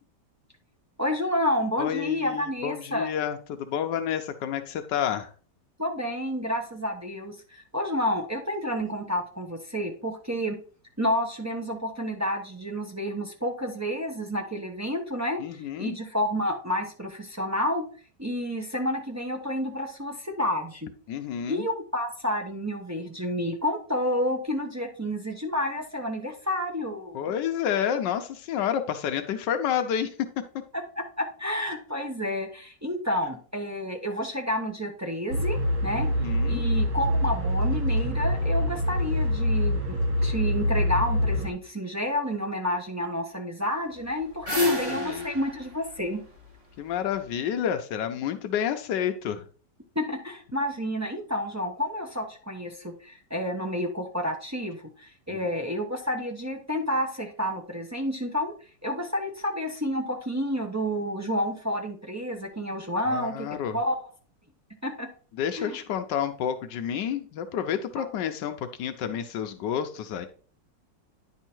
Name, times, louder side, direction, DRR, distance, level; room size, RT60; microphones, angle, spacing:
voice 1, 1.0-3.1 5.8-10.6 11.0-15.4 15.8-17.9 18.2-20.9 21.5-27.2 31.2-36.1 36.4-46.2 49.9-58.5 58.8-64.0 64.8-65.1 65.6-65.8 68.0-68.1, equal, 20° right, 2 dB, 0.4 m, -30 dB
voice 2, 1.8-5.3 15.4-16.0 21.1-21.7 27.1-30.3 36.0-36.7 44.6-45.3 46.8-49.5 55.3-55.4 63.1-63.8 65.3-70.3, left 9 dB, 85° left, 8 dB, 1.3 m, -30 dB
sound 1, 35.3-41.5, left 1 dB, 70° right, 1.9 m, -25 dB
sound 2, 44.0-47.1, left 2 dB, 35° right, 2.9 m, -29 dB
9.8 x 3.6 x 4.4 m, 0.40 s
omnidirectional pair, 1.9 m